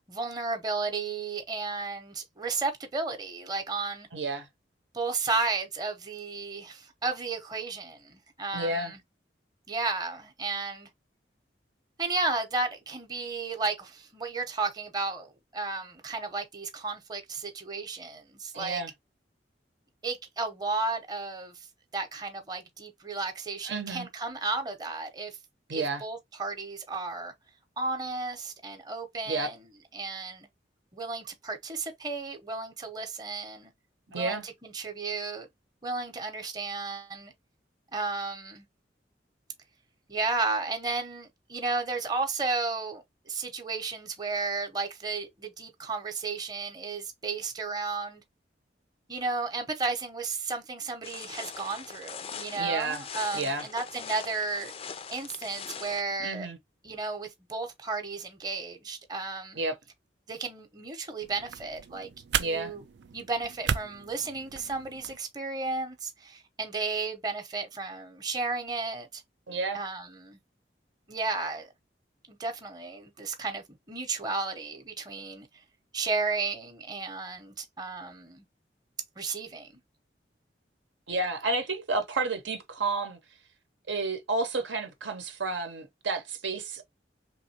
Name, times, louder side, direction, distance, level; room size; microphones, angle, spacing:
voice 1, 0.1-4.1 4.9-9.0 9.7-10.9 12.0-18.8 20.0-21.6 21.9-25.4 25.7-27.3 27.8-30.5 30.9-33.7 34.1-35.5 35.8-37.3 37.9-38.7 40.1-48.2 49.1-54.7 55.1-56.5 56.8-59.6 60.3-62.1 62.4-62.8 63.1-69.2 69.7-70.4 71.1-71.7 72.3-75.5 75.9-78.4 79.2-79.8, right 3 dB, 20° right, 0.7 m, -33 dB
voice 2, 4.1-4.5 8.5-8.9 18.5-18.9 23.7-24.1 25.7-26.0 29.3-29.5 34.1-34.4 52.5-53.0 53.3-53.7 56.2-56.6 59.5-59.8 62.4-62.7 69.5-69.8 81.1-83.2 83.9-86.8, right 3 dB, 85° right, 0.8 m, -31 dB
sound 1, 51.0-56.0, left 6 dB, 30° left, 0.4 m, -41 dB
light switch, 61.2-65.2, right 8 dB, 65° right, 0.4 m, -35 dB
3.5 x 3.1 x 2.8 m
head